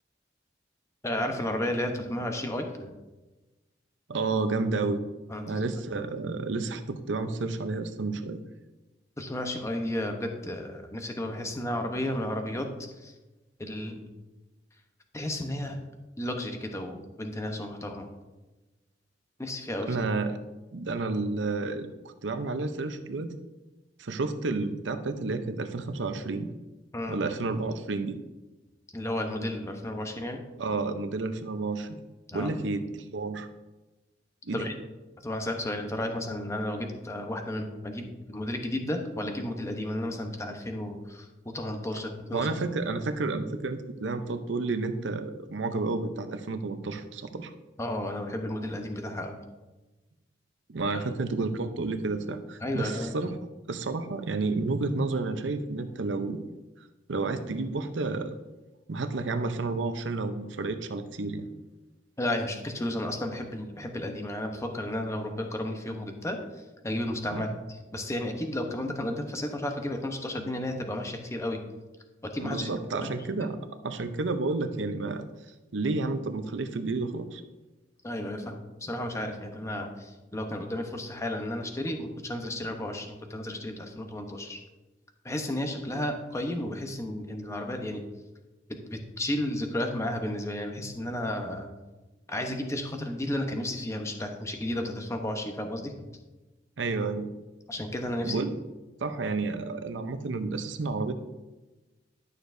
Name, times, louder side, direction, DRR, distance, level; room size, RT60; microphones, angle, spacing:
voice 1, 1.0-2.9 5.3-5.6 9.2-13.1 13.6-14.1 15.1-15.8 16.2-18.1 19.4-20.0 26.9-27.2 28.9-30.4 32.3-32.5 34.5-34.7 35.2-42.5 47.8-49.4 50.9-51.0 52.6-53.3 62.2-66.4 66.8-71.6 72.2-72.7 72.9-73.1 78.0-84.6 85.2-88.1 88.9-91.8 92.3-95.9 97.7-98.4, left 1 dB, 15° left, 4 dB, 0.8 m, -33 dB
voice 2, 4.1-5.0 5.5-8.4 19.9-20.4 20.7-21.9 22.2-23.3 24.0-26.5 27.1-28.2 30.6-32.0 32.3-33.5 34.4-34.7 42.3-47.5 50.7-53.3 53.7-56.4 57.1-58.3 58.9-61.5 67.3-67.5 72.4-73.6 73.8-75.2 75.7-77.4 96.8-97.3 98.2-98.6 99.0-101.1, right 3 dB, 85° right, 9 dB, 0.7 m, -30 dB
11.5 x 6.6 x 2.6 m, 1.1 s
head